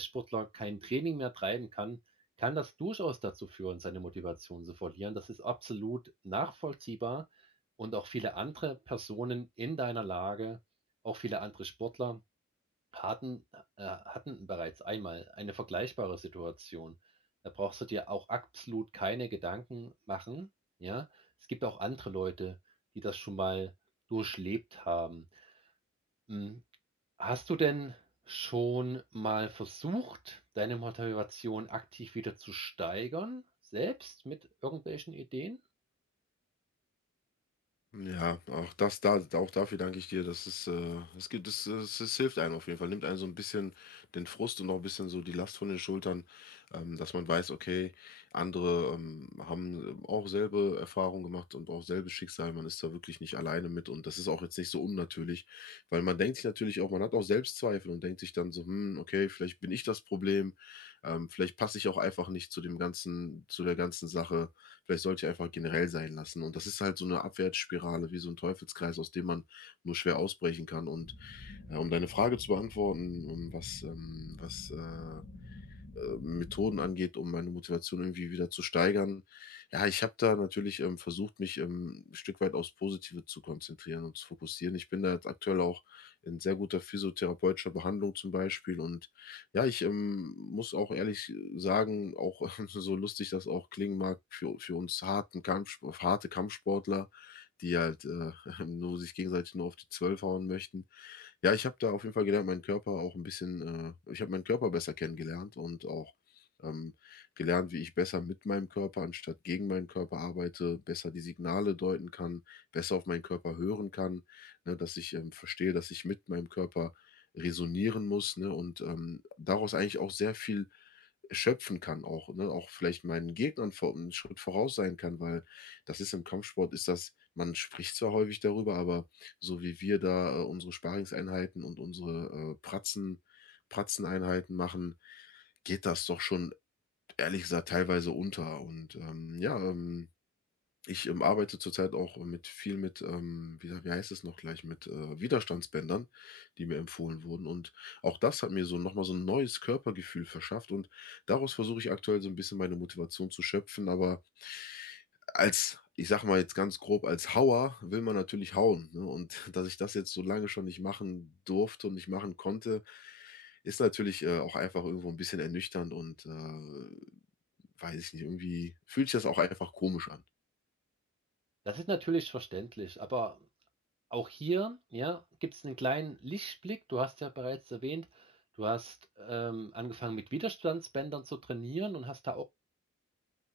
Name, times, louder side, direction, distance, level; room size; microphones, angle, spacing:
voice 1, 0.0-2.0 2.4-6.0 6.2-7.2 7.8-10.6 11.0-12.2 12.9-16.9 17.5-20.5 20.8-21.1 21.5-22.6 23.0-23.7 24.1-25.5 26.3-26.6 27.2-28.0 28.3-33.4 33.7-35.6 171.7-173.4 174.1-178.3 178.6-182.4, right 3 dB, 25° right, 0.5 m, -36 dB
voice 2, 37.9-75.2 76.0-106.1 106.6-116.9 117.3-120.6 120.9-127.1 127.4-136.5 137.2-140.1 140.8-155.0 155.3-167.0 167.8-170.2, left 5 dB, 45° left, 0.3 m, -34 dB
sound 1, 71.0-76.9, left 1 dB, 85° left, 0.8 m, -49 dB
3.3 x 2.0 x 2.6 m
head